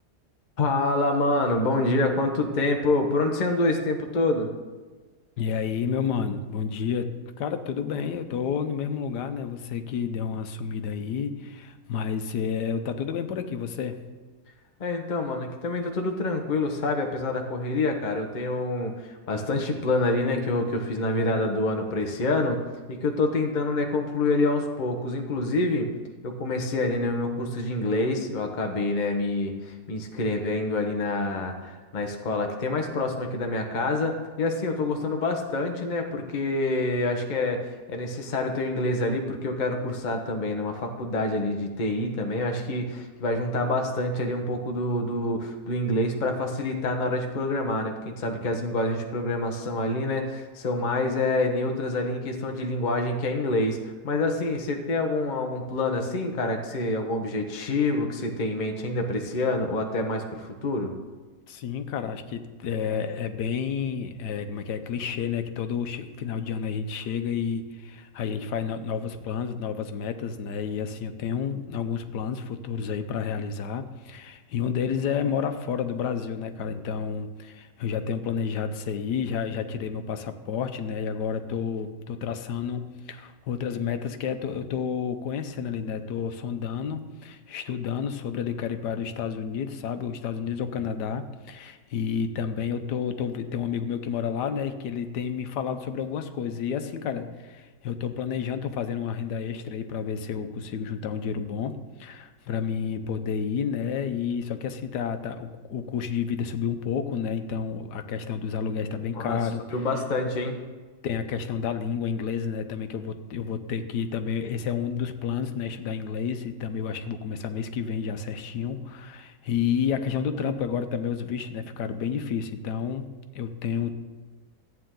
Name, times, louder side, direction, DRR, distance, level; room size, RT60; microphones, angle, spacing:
voice 1, 0.6-4.5 14.8-22.6 22.9-25.9 26.2-60.9 109.1-109.4 109.7-110.6, left 2 dB, 30° left, 3 dB, 1.1 m, -27 dB
voice 2, 5.4-7.1 7.4-14.0 61.5-109.6 111.0-123.9, left 7 dB, 85° left, 8 dB, 1.4 m, -30 dB
13.5 x 8.7 x 3.8 m, 1.3 s
omnidirectional pair, 1.7 m